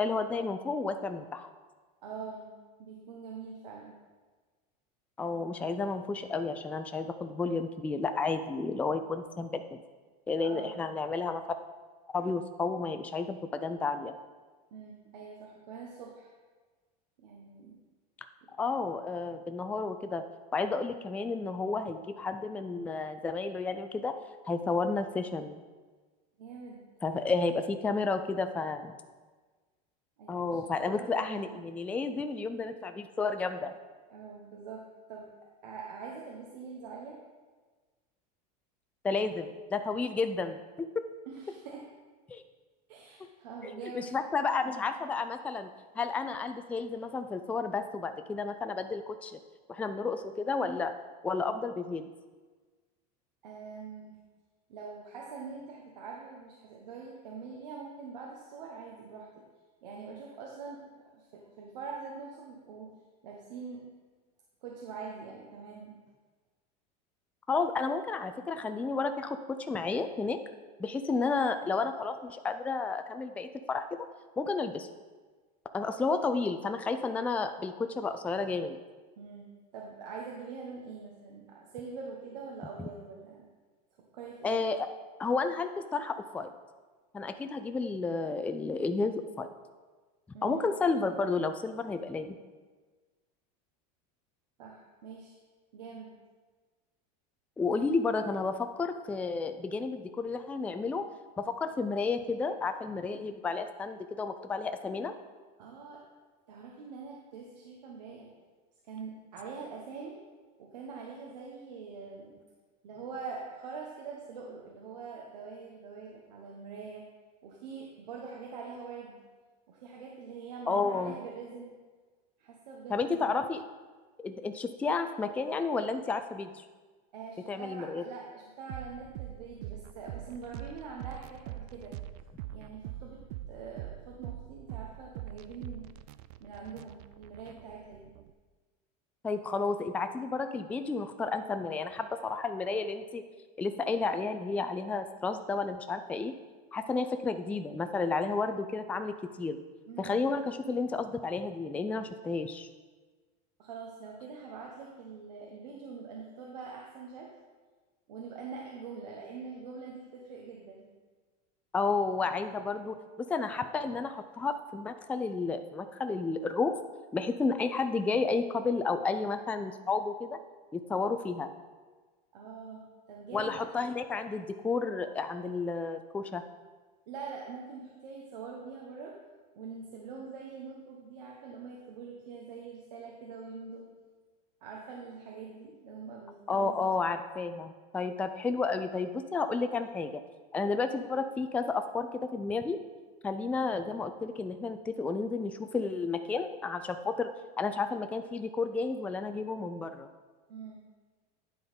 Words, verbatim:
اللي هو دايما فوق وواسع من تحت. اه بيكون جميل فعلا. او مش عايزاه منفوش قوي عشان انا مش عايزه اخد فوليوم كبير، لا عادي اللي هو يكون سامبل كده، لان اه احنا هنعملها مثلا صحابي وصحابه، ما مش عايزه بروباجندا عاليه. امم ايوه صح، كمان الصبح يعني. اه آه، بالنهار وكده. وعايزه اقول لك كمان ان هو هيجيب حد من آه، زمايله يعني وكده، هيصورنا السيشن، جامد. فهيبقى فيه كاميرا وكده. ف ايوه اه ف- بص بقى، هن... يعني لازم اليوم ده ندفع فيه بصور جامده. اه بالظبط. طب ع- عايزة تلبسي هيلز عالية؟ ده لازم، ده طويل جدا. طب مش جامد. فاكره بقى، مش عارفه بقى مثلا هل انا البس هيلز مثلا في الصور بس، وبعد كده مثلا ابدل كوتش واحنا بنرقص وكده، ولا ولا افضل بالهيلز. أم لو حاسة ان انت هتتعبي ومش هتقدري تكملي بيها، ممكن بعد الصور عادي براحتك. يعني بشوف اصلا في, في الفرح ذات نفسه بيبقوا لابسين كوتشي وعادي يعني تمام. خلاص، انا ممكن على فكره خليني وراك اخد كوتش معايا هناك، بحيث ان انا لو انا خلاص مش قادره اكمل بقيه الفرح كده ممكن البسه. اصل هو طويل، فانا خايفه ان انا بالكوتش ابقى قصيره جامد. مم. طب عايزة تجيبيها لون ايه مثلا، سيلفر وكده ولا ابيض ولا تفكري في ايه؟ آه هو انا هلبس طرحه اوف وايت، انا اكيد هجيب ال- ال- الهيلز اوف وايت، او ممكن مم. سيلفر برضو، لو سيلفر هيبقى لايق. صح ماشي جامد. وقولي لي برضه، انا بفكر في بجانب الديكور اللي احنا هنعمله، بفكر في مرايه كده، عارفه المرايه اللي هي بيبقى عليها ستاند كده ومكتوب عليها اسامينا. اه تعرفي ان انا كنت لسه شايفه مرايه، بس كان عليها الاسامي وكان عليها زي اللي هو خرز كده بس لؤلؤ، اللي هو دوائر دوائر على المرايه، وفي برضو حاجات عليها ورد، وفي حاجات اللي هي معمول عليها اه، بالريزن. حاسه طب انت بجد. تعرفي، انت انت شفتيها في مكان يعني، ولا انت عارفه بيج آه بتعمل شفتها، المرايات؟ لا شفتها على النت في بيج، بس بس مجربين من عندها حاجات قبل كده. يعني في خطوبه آه، فاطمه اختي انت عارفه، كنا جايبين من عندهم المرايه بتاعتها دي. طيب خلاص، ابعتي لي برك البيج ونختار انسب مرايه. انا حابه صراحه المرايه اللي انت لسه قايله عليها، اللي هي عليها ستراس ده ولا مش عارفه ايه، حاسه ان هي فكره جديده، مثلا اللي عليها ورد وكده اتعملت كتير. فخليني برك اشوف اللي انت قصدك عليها دي، لان انا ما شفتهاش. خلاص لو كده هبعتلك ال- البيج ونبقى نختار بقى احسن شكل، ونبقى ننقي الجملة لان الجملة دي بتفرق جدا. او عايزه برضو، بصي انا حابه ان انا احطها في مدخل ال... في مدخل ال- الروف، بحيث ان اي حد جاي، اي كابل او اي مثلا صحابه كده يتصوروا فيها. اه طب ولا جامد. احطها هناك عند الديكور عند الكوشه. لا لا ممكن تحطيها يتصوروا بيها بره، ونسيب لهم زي نوت بوك دي، عارفة اللي هما يكتبوا لك فيها زي رسالة كده ويمضوا، عارفة الحاجات دي اللي هما اه بيكتبوا. اه عارفاها. طيب طب حلو قوي. طيب بصي هقول لك انا حاجه، انا دلوقتي برك في كذا افكار كده في دماغي. خلينا زي ما قلت لك ان احنا نتفق وننزل نشوف المكان، علشان خاطر انا مش عارفه المكان فيه ديكور جاهز ولا انا اجيبه من بره. مم.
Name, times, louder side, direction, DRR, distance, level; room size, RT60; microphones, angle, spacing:
voice 1, 0.0-1.5 5.2-9.8 10.3-11.4 12.1-14.1 18.6-20.2 20.5-24.1 24.5-25.6 27.0-28.9 30.3-33.7 39.0-41.0 42.3-42.4 43.9-45.7 46.0-49.4 49.7-50.9 51.2-52.1 67.5-70.4 70.8-74.0 74.4-74.9 75.7-78.8 82.8-82.9 84.4-84.9 85.2-86.5 87.1-89.5 90.4-92.4 97.6-101.1 101.4-105.1 120.7-121.2 122.9-123.6 124.2-126.7 127.5-128.0 139.2-143.2 143.6-146.3 146.7-149.6 150.0-152.7 161.7-166.7 167.1-170.4 170.7-171.5 173.3-176.4 186.5-190.2 190.5-192.8 193.2-197.3 197.6-200.1, left 4 dB, 5° left, 8 dB, 0.3 m, -32 dB
voice 2, 2.0-2.5 2.8-3.9 10.4-10.8 14.7-16.3 17.2-17.8 26.4-26.9 30.2-31.6 34.1-34.8 35.1-35.3 35.6-37.2 41.3-41.8 42.9-44.1 53.4-54.2 54.7-59.4 59.8-62.9 63.2-63.8 64.6-65.9 79.2-79.5 79.7-83.4 84.1-84.6 90.3-90.7 94.6-95.3 95.7-96.1 105.6-106.0 106.5-108.3 108.8-110.2 110.6-112.3 112.8-117.0 117.4-119.2 119.7-121.8 122.4-123.3 127.1-131.9 132.5-133.2 133.5-135.9 136.4-138.1 149.9-150.2 153.6-157.3 158.1-160.9 172.3-172.8 173.1-173.6 177.1-179.1 179.5-183.8 184.6-186.9 200.5-200.8, right 5 dB, 90° right, -1 dB, 1.2 m, -44 dB
sound 1, 128.7-138.3, right 13 dB, 65° right, 0.4 m, -43 dB
10.0 x 3.9 x 5.2 m, 1.4 s
supercardioid pair, 135°, 21 cm